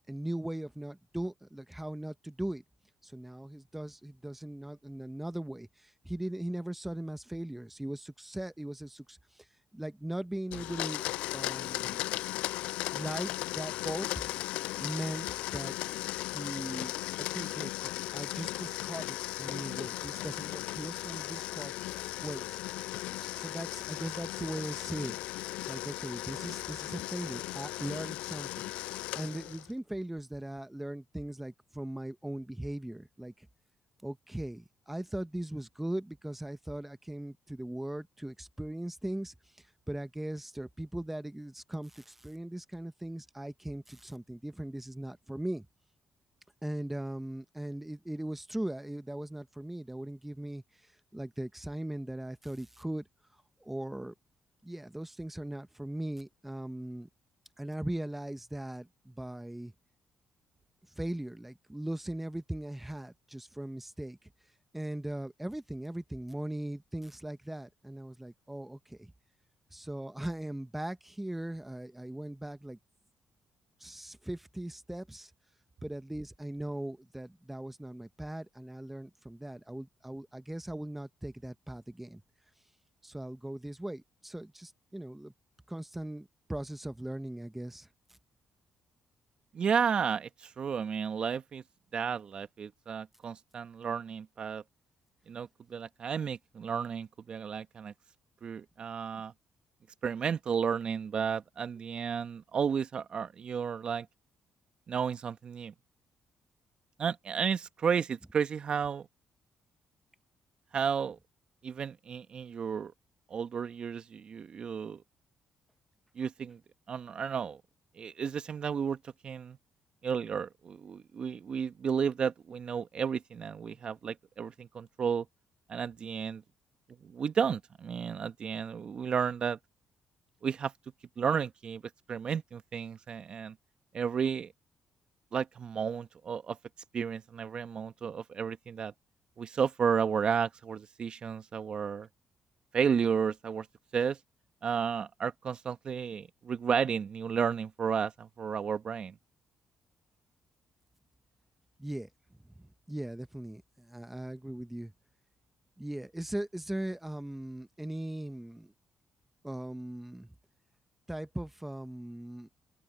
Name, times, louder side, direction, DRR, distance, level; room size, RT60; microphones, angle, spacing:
voice 1, 0.1-2.6 3.0-9.5 9.7-11.0 11.3-12.0 12.9-14.1 14.8-15.7 16.1-22.6 23.3-25.2 25.7-28.7 29.1-33.5 34.0-45.7 46.6-53.0 53.6-54.1 54.6-57.1 57.6-59.7 60.9-64.2 64.7-69.1 69.7-72.8 73.8-75.3 75.8-82.2 83.0-85.3 85.7-88.2 151.8-152.1 152.6-154.9 155.8-158.7 159.4-160.3 161.1-162.5, right 1 dB, 10° right, 1.4 m, -39 dB
Domestic sounds home sounds, 10.5-29.7, left 17 dB, 80° left, 0.4 m, -37 dB
voice 2, 89.5-91.6 91.9-94.6 95.3-97.9 98.4-99.3 100.0-104.1 104.9-105.7 107.0-109.1 110.7-111.2 111.6-112.9 113.3-115.0 116.1-116.6 116.9-117.6 118.0-119.0 119.2-119.6 120.0-125.3 125.7-126.4 127.0-129.6 130.4-130.7 131.2-131.8 132.1-133.5 133.9-134.5 135.3-136.6 136.9-138.9 139.4-142.1 142.7-143.7 143.9-144.2 144.6-149.2, right 7 dB, 55° right, 1.8 m, -32 dB
open air
hypercardioid pair, 50°, 2 cm